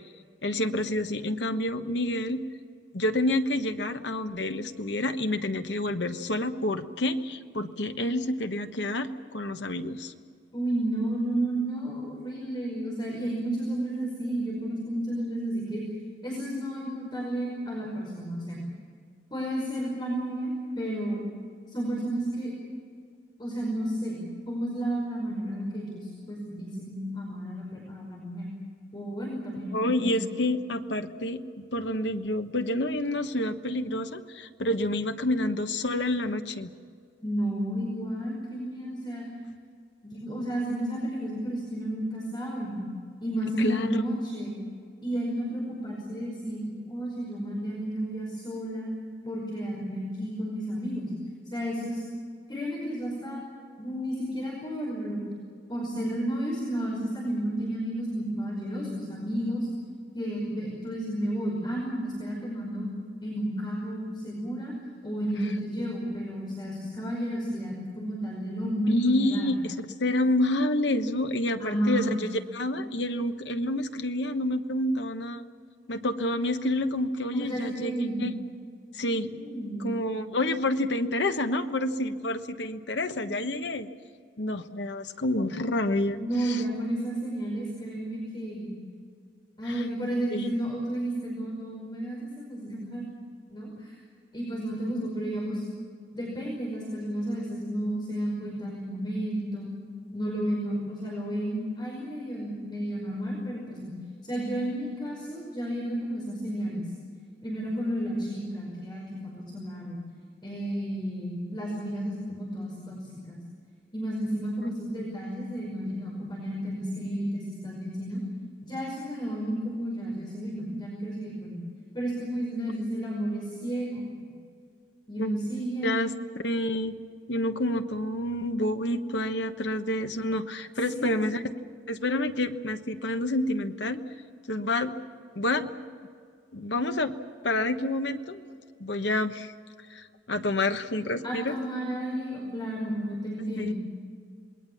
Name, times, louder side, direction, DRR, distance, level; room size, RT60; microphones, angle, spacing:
voice 1, 0.4-2.4 2.9-10.1 29.7-31.4 31.7-36.7 43.6-44.0 68.9-72.1 72.5-75.4 75.9-77.9 78.2-78.3 78.9-79.3 79.8-83.9 84.4-86.6 89.7-89.8 90.3-90.7 125.2-126.1 126.4-126.9 127.3-131.4 131.9-134.0 134.5-134.9 135.3-135.7 136.5-137.1 137.4-138.4 138.8-139.5 139.9-141.6 143.6-143.7, left 1 dB, 75° left, 7 dB, 1.3 m, -28 dB
voice 2, 10.5-15.8 16.2-18.6 19.3-21.2 21.7-22.5 23.4-24.2 24.5-28.5 28.9-30.3 37.2-39.2 40.0-42.8 43.2-44.5 45.0-48.9 49.2-51.1 51.5-52.0 52.5-53.4 53.8-55.2 55.7-59.7 60.1-62.9 63.2-64.7 65.0-69.5 71.6-72.2 77.3-78.2 79.4-80.0 86.2-88.7 89.6-93.0 93.5-94.0 94.3-95.6 96.1-99.7 100.1-103.9 104.2-106.8 107.4-110.0 110.4-113.4 113.9-118.2 118.6-121.6 121.9-124.1 125.1-126.1 130.9-131.2 141.2-143.7, right 1 dB, 25° left, -3 dB, 5.3 m, -32 dB
27.5 x 20.5 x 7.2 m, 2.2 s
head